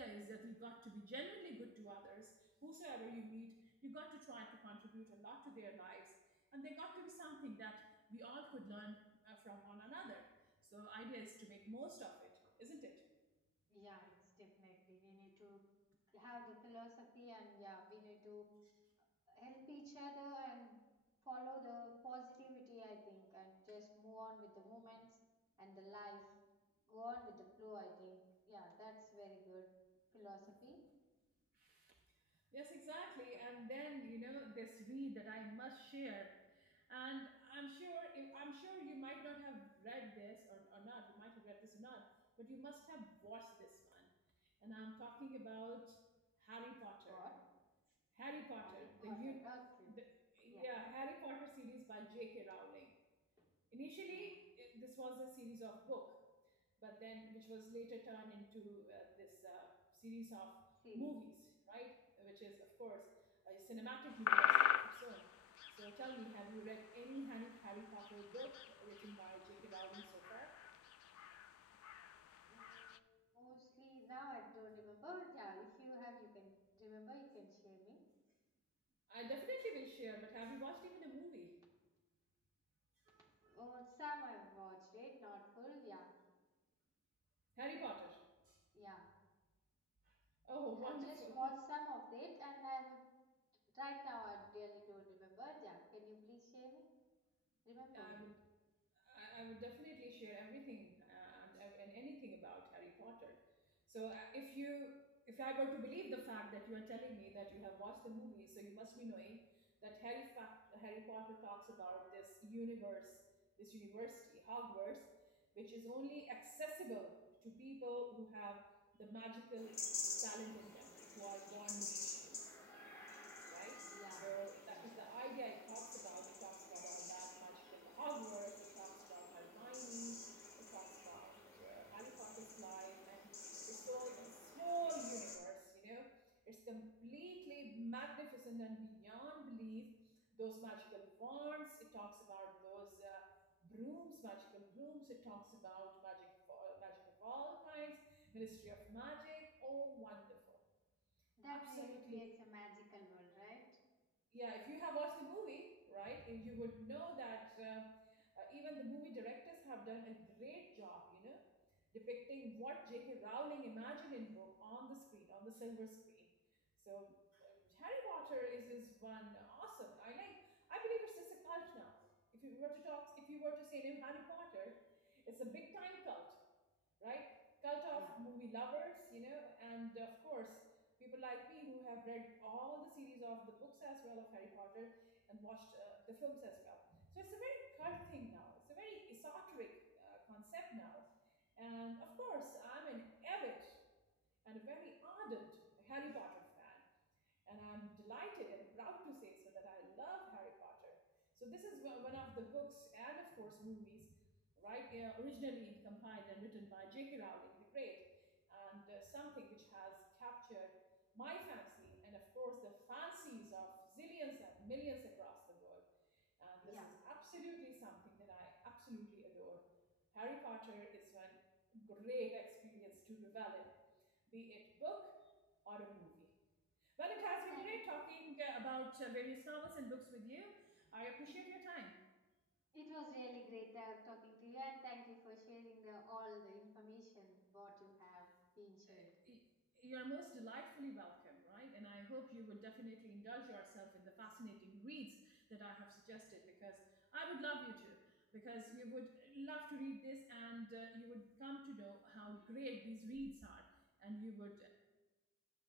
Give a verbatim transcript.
is that you've got to be genuinely good to others, whosoever you meet. You've got to try to contribute a lot to their lives, and they got to be something that we all could learn uh, from one another. So the idea is to make most of it, isn't it? Yeah, it's definitely. We need to have the philosophy, and yeah, we need to help each other and follow the positivity, I think, and just move on with the moments and the life. Go on with the flow, I think. Yeah, that's very good philosophy. Yes, exactly. And then, you know, this read that I must share. And I'm sure, if, I'm sure you might not have read this or, or not. You might have read this or not, but you must have watched this one. And I'm talking about Harry Potter. What? Harry Potter. Harry Potter. The, okay. the, yeah. yeah, Harry Potter series by J K Rowling. Initially, this was a series of book, but then which was later turned into uh, this uh, series of series. movies, right? Which is, of course, a cinematic universe. So, so tell me, have you read any Harry, Harry Potter book written by J K Rowling so far? Mostly now I don't remember. Yeah, if you have, you can remember, you can share me. I definitely will share, but have you watched even a movie? Oh, some I've watched it, not full, yeah. Harry Potter? Yeah. Oh, wonderful. I just watched some of it, and I'm, right now I really don't remember. Yeah, can you please share me? Remember? Um, I, I would definitely share everything and, and anything about Harry Potter. So uh, if you, if I were to believe the fact that you are telling me that you have watched the movie, so you must be knowing that Harry, Harry Potter talks about this universe, this university, Hogwarts, which is only accessible to people who have the magical talent in them, who are born magicians, right? Yeah. So that is the idea it talks about. It talks about all that magical Hogwarts, it talks about Hermione, it talks about uh, Harry Potter's life, and this whole, this whole universe, you know, it's completely magnificent and beyond belief. Those magical wands, it talks about those uh, brooms, magical brooms, it talks about magic, uh, magic of all kinds, Ministry of Magic. Oh, wonderful. That really creates a magical world, right? Yeah, if you have watched the movie, right, you would know that uh, uh, even the movie directors have done a great job, you know, depicting what J K Rowling imagined in book on the screen, on the silver screen. So uh, Harry Potter is, is one awesome. I like, I believe it's just a cult now. If you were to talk, if you were to say name Harry Potter, it's a big time cult, right? Cult of yeah. movie lovers, you know, and of course, people like me who have read all the series of the books as well of Harry Potter and watched uh, the films as well. So it's a very cult thing now. It's a very esoteric uh, concept now. And of course, I'm an avid and a very ardent Harry Potter fan. And I'm delighted and proud to say so that I love Harry Potter. So this is one of the books and of course movies, right, uh, originally compiled and written by J K Rowling, the great, and uh, something which has captured my fancy and of course the fancies of zillions and millions across the world. And this yeah. is absolutely something that I absolutely adore. Harry Potter is one great experience to revel in, be it book or a movie. Well, it has been great talking uh, about uh, various novels and books with you. I appreciate your time. It was really great uh, talking to you, and thank you for sharing the, all the information what you have been shared. You are most delightfully welcome, right? And I hope you would definitely indulge yourself in the fascinating reads that I have suggested, because I would love you to, because you would love to read this and uh, you would come to know how great these reads are, and you would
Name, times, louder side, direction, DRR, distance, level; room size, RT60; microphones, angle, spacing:
voice 1, 0.0-7.8 8.1-9.0 9.2-10.3 10.6-13.0 31.5-31.9 32.5-42.1 42.4-44.1 44.6-46.0 46.4-47.2 48.1-49.4 50.0-52.9 53.7-56.1 56.8-60.6 60.9-63.1 63.4-65.3 65.7-70.5 79.1-81.5 83.1-83.6 87.6-88.6 90.1-90.2 90.4-91.5 97.9-98.3 99.0-103.4 103.9-105.0 105.3-113.2 113.6-115.1 115.6-117.2 117.4-118.7 118.9-119.8 120.2-122.5 123.5-123.8 124.2-130.3 130.6-136.1 136.5-143.3 143.6-150.6 151.5-152.3 154.3-161.4 161.9-166.3 166.8-172.0 172.3-176.4 177.0-177.3 177.6-180.6 181.0-191.0 191.6-193.8 194.4-196.8 197.5-201.0 201.4-204.1 204.6-210.8 211.1-215.8 216.4-219.6 220.1-221.4 221.7-223.7 224.3-225.1 225.7-226.3 226.8-231.9 238.9-239.4 239.8-253.7 254.0-254.7, right 2 dB, 40° right, 2 dB, 0.5 m, -51 dB
voice 2, 13.7-15.6 16.1-18.5 19.3-20.8 21.3-25.1 25.6-26.3 26.9-28.2 28.5-29.7 30.1-30.8 33.3-33.4 47.1-47.3 48.6-49.9 50.5-50.6 53.4-53.5 54.1-54.2 60.8-61.1 65.8-65.9 72.5-78.0 83.5-86.1 88.7-89.1 90.8-93.0 93.7-96.8 97.7-98.2 123.9-124.3 124.7-125.1 151.4-153.6 177.9-178.1 216.6-216.9 227.5-227.8 231.3-231.4 232.7-238.3 238.6-239.1 252.3-252.5, equal, 20° right, -4 dB, 1.7 m, -54 dB
sound 1, 64.1-67.3 67.7-67.8 68.0-73.0, left 10 dB, 85° left, 0.3 m, -40 dB
sound 2, 119.6-135.4, left 3 dB, 15° left, 1.4 m, -51 dB
11.5 x 7.5 x 2.6 m, 1.1 s
head